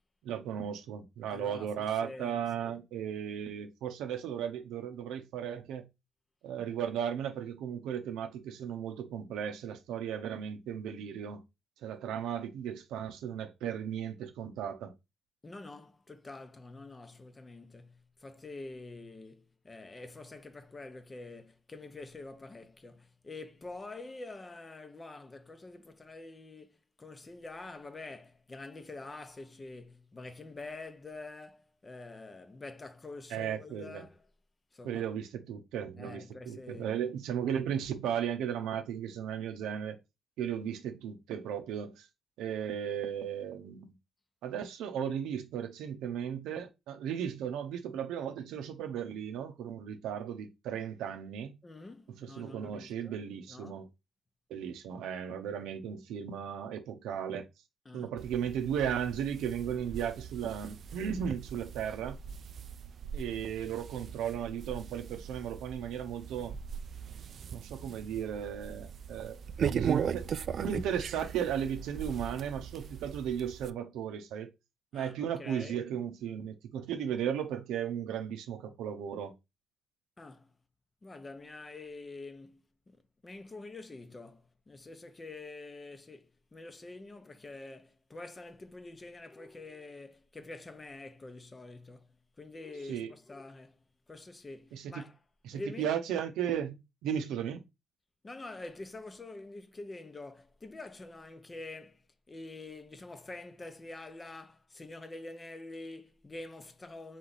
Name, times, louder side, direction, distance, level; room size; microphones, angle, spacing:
voice 1, 0.2-5.9 6.4-11.4 11.8-14.9 33.3-34.1 34.8-40.0 40.4-42.1 42.4-43.9 44.4-51.5 52.2-53.9 54.5-57.5 57.9-62.2 63.1-66.5 67.5-69.4 69.7-70.3 70.6-74.5 74.9-79.3 92.9-93.1 94.7-94.9 95.4-97.6, right 8 dB, 90° right, 0.7 m, -35 dB
voice 2, 1.3-2.8 15.4-34.2 34.7-35.1 35.9-37.0 51.6-53.2 53.5-53.8 57.8-58.1 74.9-75.8 80.2-80.5 81.0-83.0 83.2-92.1 92.4-93.8 94.1-95.2 95.5-96.0 98.2-107.2, left 2 dB, 25° left, 0.7 m, -46 dB
sound 1, 58.2-73.7, right 7 dB, 55° right, 0.3 m, -39 dB
3.8 x 3.2 x 4.0 m
cardioid pair, 90°, 0 cm